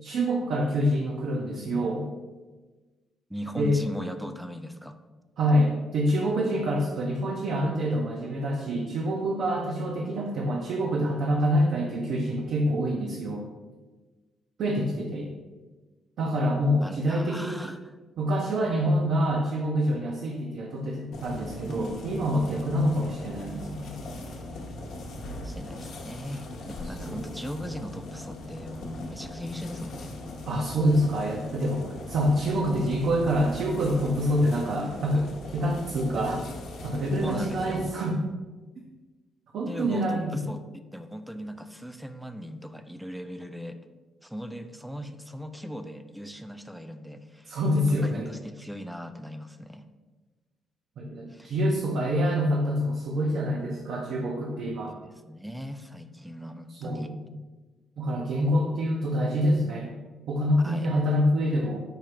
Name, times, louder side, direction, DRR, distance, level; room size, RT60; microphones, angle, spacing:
voice 1, 0.0-2.1 3.6-3.8 5.4-13.4 14.6-15.3 16.2-17.7 18.2-23.9 27.0-27.3 30.5-36.4 36.8-38.2 39.5-40.5 47.5-48.3 51.0-55.0 56.7-57.2 58.0-59.9 60.3-61.8, equal, 70° right, -1 dB, 0.6 m, -26 dB
voice 2, 3.3-5.0 16.8-17.8 25.4-30.1 37.2-37.8 39.7-40.6 40.9-43.8 44.2-47.6 48.0-49.9 51.3-51.5 54.9-57.1 60.6-60.9, equal, ahead, 8 dB, 0.3 m, -39 dB
sound 1, 21.1-37.9, left 2 dB, 80° left, 0.8 m, -39 dB
4.8 x 2.5 x 4.4 m, 1.3 s
cardioid pair, 90°, 0 cm